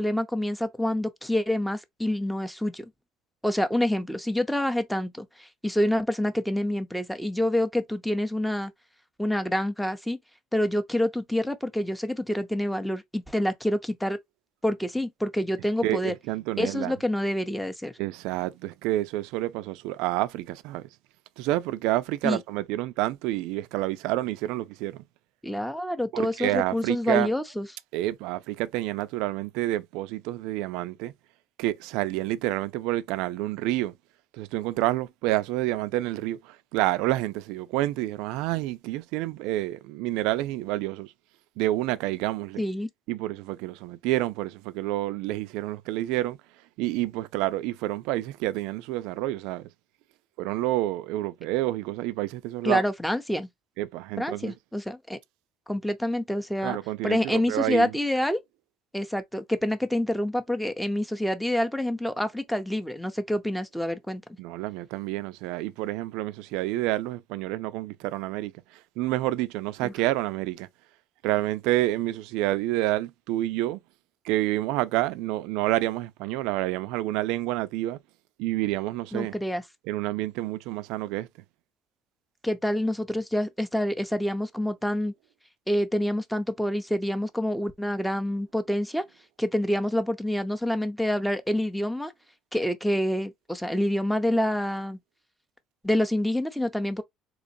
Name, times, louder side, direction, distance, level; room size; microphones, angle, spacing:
voice 1, 0.0-2.9 3.4-8.7 9.2-10.2 10.5-14.2 14.6-16.1 16.6-17.9 22.2-22.4 25.4-27.7 42.6-42.9 52.6-53.5 54.2-55.2 55.7-56.8 57.0-58.4 58.9-64.2 69.8-69.9 79.1-79.6 82.4-85.1 85.7-89.0 89.4-92.1 92.5-95.0 95.8-97.0, left 1 dB, ahead, 0.6 m, -27 dB
voice 2, 15.8-16.9 18.0-20.9 21.4-25.0 26.1-27.3 27.9-31.1 31.6-33.9 34.3-41.1 41.6-42.6 43.1-46.4 46.8-49.7 50.4-52.8 53.8-54.5 56.6-57.9 64.4-70.7 71.2-73.8 74.2-78.0 78.4-79.3 79.9-81.3, right 16 dB, 85° right, 0.3 m, -28 dB
3.8 x 2.9 x 2.6 m
cardioid pair, 120°, 0 cm